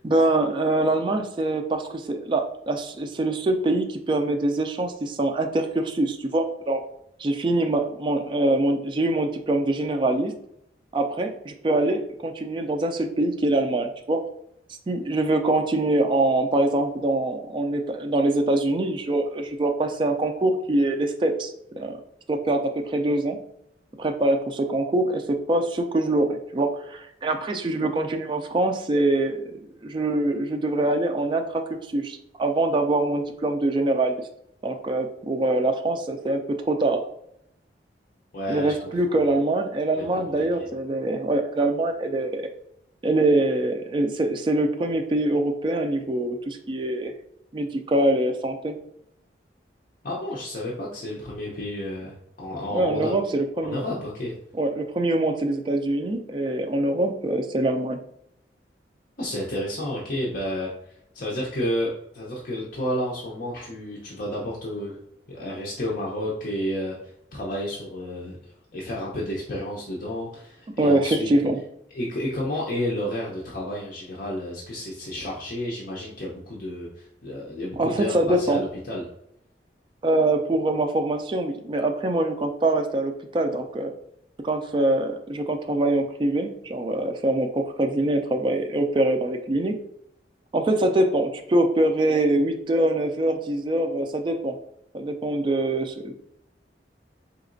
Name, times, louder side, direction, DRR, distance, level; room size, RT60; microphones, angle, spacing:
voice 1, 0.0-6.8 7.2-10.3 10.9-14.2 14.9-21.5 21.8-22.0 22.3-23.4 24.0-31.6 31.9-34.1 34.6-37.0 38.5-42.5 43.0-47.1 47.5-48.7 52.7-53.8 54.5-58.0 70.8-71.6 77.8-78.6 80.0-83.9 84.4-89.7 90.5-94.5 94.9-96.1, right 2 dB, 25° right, 4 dB, 0.3 m, -24 dB
voice 2, 38.3-38.7 39.1-39.2 39.9-40.7 50.0-53.2 53.6-54.4 59.2-65.0 65.3-71.3 71.9-79.0, left 1 dB, 50° left, -4 dB, 0.7 m, -31 dB
4.1 x 2.8 x 2.6 m, 0.76 s
head